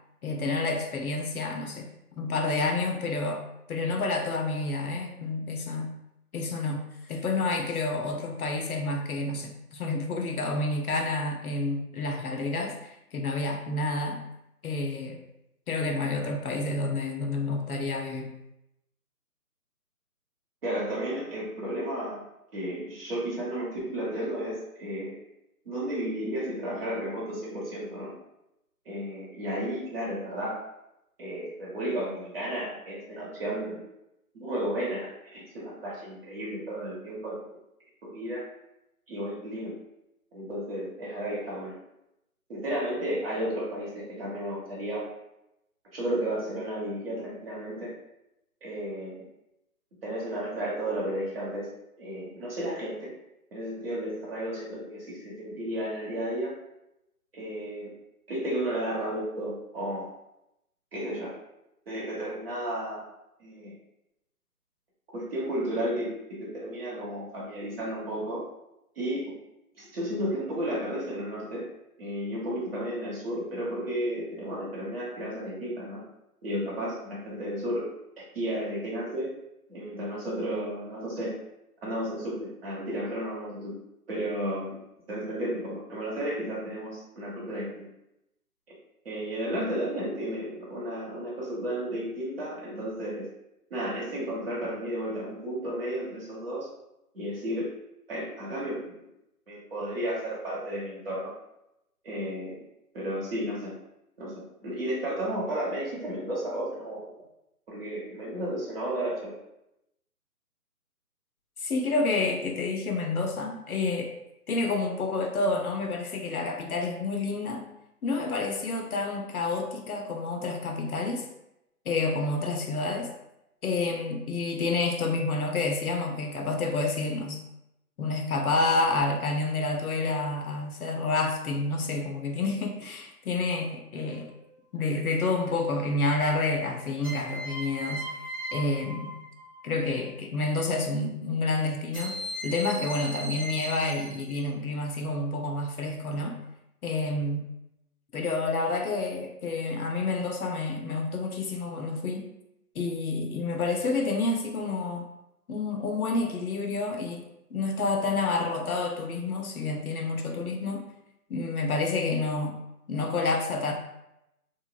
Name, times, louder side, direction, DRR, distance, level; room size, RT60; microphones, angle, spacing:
voice 1, 0.2-1.9 2.2-3.4 3.7-5.9 6.3-6.8 7.1-14.2 14.6-15.2 15.7-18.3 111.6-114.1 114.5-117.6 118.0-121.2 121.9-123.1 123.6-127.4 128.0-134.3 134.7-138.0 138.5-139.1 139.6-146.4 146.8-147.4 148.1-152.3 152.7-155.1 155.5-157.2 157.5-160.9 161.3-162.6 162.9-163.7, left 3 dB, 70° left, 3 dB, 0.6 m, -29 dB
voice 2, 20.6-22.2 22.5-25.2 25.6-28.1 28.8-30.6 31.2-33.8 34.3-37.6 38.0-38.4 39.1-39.7 40.3-41.8 42.5-45.0 45.9-47.9 48.6-49.2 50.0-51.7 52.0-53.1 53.5-56.5 57.3-57.9 58.3-60.1 60.9-61.3 61.9-63.0 63.4-63.7 65.1-68.4 69.0-69.3 69.8-71.7 72.0-76.0 76.4-77.9 78.2-79.3 79.7-81.4 81.8-83.8 84.1-84.8 85.1-87.8 89.0-93.3 93.7-96.7 97.1-97.7 98.1-98.8 99.5-101.3 102.0-102.6 102.9-103.7 104.2-107.0 107.7-109.3, right 1 dB, 40° right, -6 dB, 1.0 m, -33 dB
sound 1, 133.9-134.5 137.0-139.7 141.9-144.5, right 1 dB, ahead, 1.0 m, -38 dB
2.9 x 2.3 x 2.3 m, 0.86 s
figure-of-eight pair, 155°, 46 cm